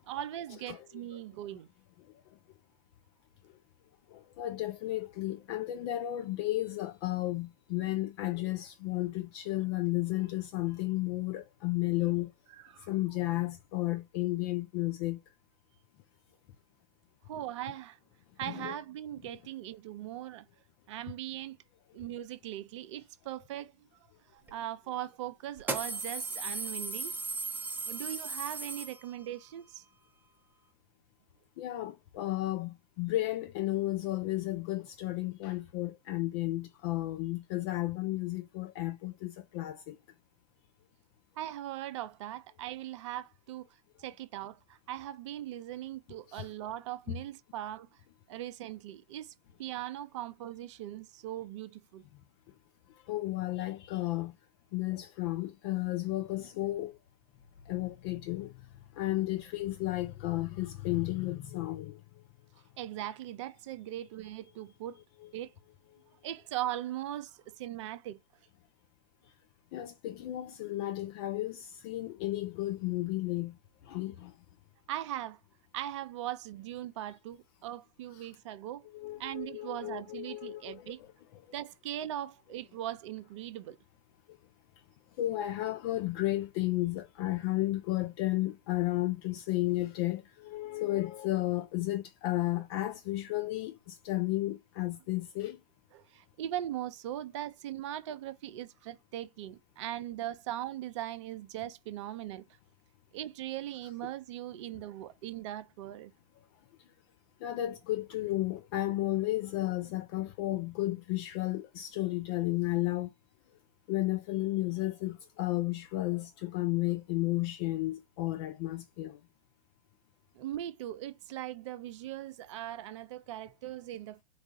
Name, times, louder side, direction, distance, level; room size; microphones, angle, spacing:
voice 1, 0.1-1.7 12.5-12.9 17.3-18.0 18.4-20.4 20.9-21.6 21.9-23.9 24.3-27.2 27.9-29.8 41.4-43.7 44.0-47.9 48.3-49.3 49.6-52.0 62.8-65.0 65.3-65.5 66.2-68.2 74.9-75.4 75.7-78.9 79.2-81.0 81.5-83.8 95.9-102.4 103.1-106.1 120.3-124.2, right 13 dB, 50° right, 0.5 m, -40 dB
voice 2, 4.1-12.3 12.9-15.2 18.5-18.8 31.6-40.0 46.3-46.5 53.1-54.3 54.7-57.0 57.7-58.5 58.9-62.0 65.2-65.3 69.7-73.5 73.8-74.3 78.1-78.3 78.9-80.9 85.2-95.6 107.4-113.1 113.9-119.2, left 17 dB, 40° left, 0.4 m, -33 dB
sound 1, 24.5-24.6 25.6-29.4, right 3 dB, 10° right, 0.7 m, -37 dB
4.0 x 2.3 x 2.7 m
figure-of-eight pair, 105°, 20 cm